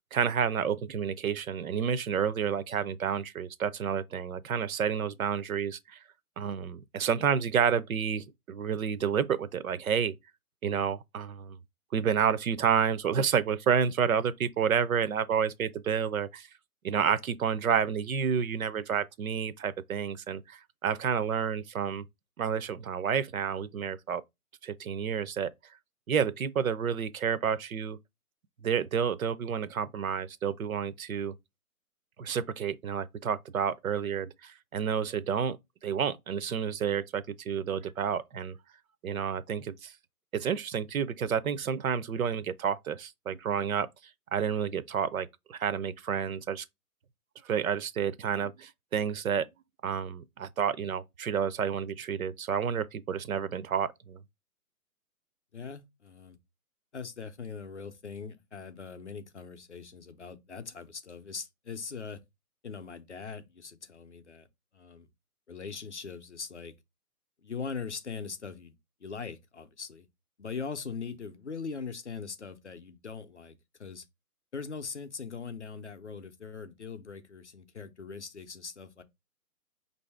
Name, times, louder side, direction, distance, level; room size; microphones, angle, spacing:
voice 1, 0.1-6.0 6.4-10.1 10.6-11.6 11.9-16.5 16.8-22.0 22.4-24.2 24.6-25.5 26.1-28.0 28.6-31.3 32.2-35.6 35.8-38.6 39.0-39.9 40.3-43.9 44.3-46.6 47.4-49.5 49.8-54.2, right 7 dB, 65° right, 0.5 m, -30 dB
voice 2, 55.5-56.4 56.9-62.2 62.6-64.5 64.7-65.1 65.5-66.7 67.4-68.7 69.0-70.0 70.4-74.0 74.5-79.0, left 5 dB, 50° left, 0.5 m, -41 dB
5.3 x 2.6 x 3.2 m
hypercardioid pair, 180°, 46 cm